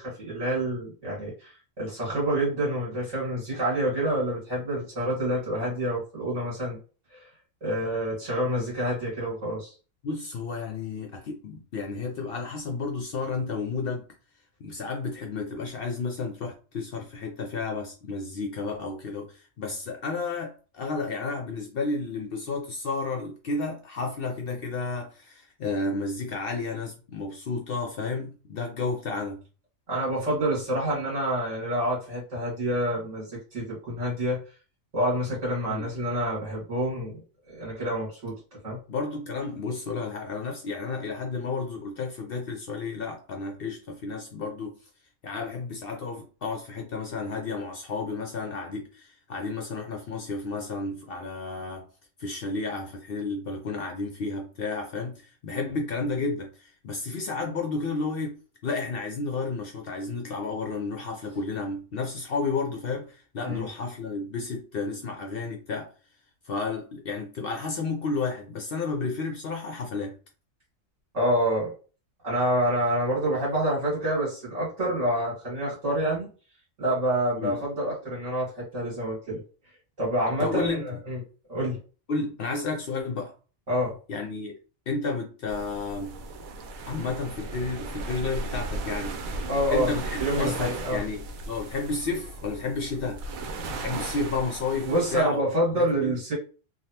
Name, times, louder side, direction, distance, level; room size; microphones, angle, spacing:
voice 1, 0.0-6.8 7.1-7.3 7.6-9.7 29.9-34.4 34.9-37.2 37.5-38.8 63.4-63.7 71.1-71.7 72.2-76.3 76.8-79.4 80.0-81.2 81.5-81.8 83.7-84.0 89.5-89.9 90.2-91.0 94.8-96.3, right 1 dB, 65° right, 1.8 m, -27 dB
voice 2, 10.0-14.1 14.6-29.4 35.7-35.9 38.9-44.8 45.2-51.9 52.2-65.9 66.4-70.2 77.4-77.6 80.4-80.8 82.1-83.3 84.1-84.6 84.9-86.2 86.8-89.2 89.7-90.0 90.3-93.2 93.8-95.4 95.7-96.1, left 4 dB, 60° left, 0.6 m, -32 dB
sound 1, 85.5-95.2, right 2 dB, 90° right, 1.0 m, -36 dB
3.4 x 2.3 x 2.8 m
omnidirectional pair, 1.4 m